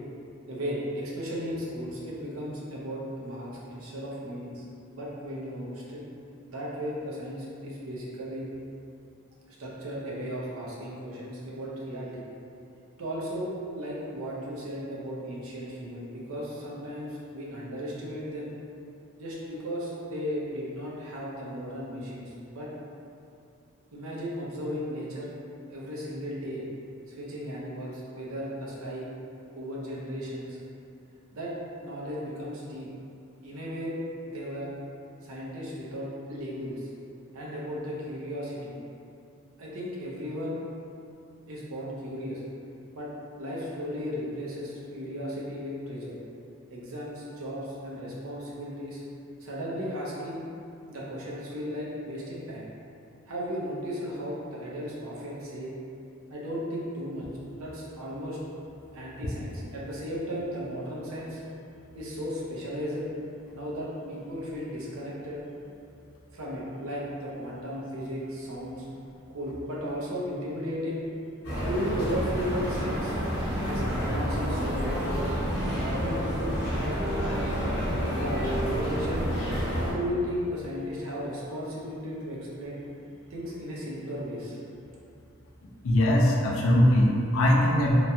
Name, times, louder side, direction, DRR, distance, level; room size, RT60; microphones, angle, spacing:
voice 1, 0.5-4.6 4.9-6.0 6.5-8.5 9.5-12.1 13.0-18.5 19.2-22.7 23.9-25.3 25.7-26.6 27.1-29.1 29.5-30.6 31.3-31.5 31.8-32.9 33.4-33.9 34.2-34.7 35.2-36.8 37.3-38.8 39.6-40.6 41.5-42.4 42.9-43.1 43.4-46.1 46.7-49.0 49.4-50.4 50.9-52.7 53.3-55.7 56.3-57.2 57.5-58.4 58.9-61.4 61.9-63.1 63.5-65.4 66.3-68.9 69.3-71.1 71.6-73.2 73.5-75.3 75.8-77.2 78.0-79.3 79.7-82.8 83.3-84.6, equal, 90° right, -5 dB, 0.6 m, -35 dB
sound 1, 71.4-79.9, equal, 50° left, 0.9 m, -29 dB
voice 2, 85.8-88.0, left 1 dB, 70° left, -2 dB, 0.4 m, -21 dB
3.0 x 2.2 x 2.6 m, 2.6 s
head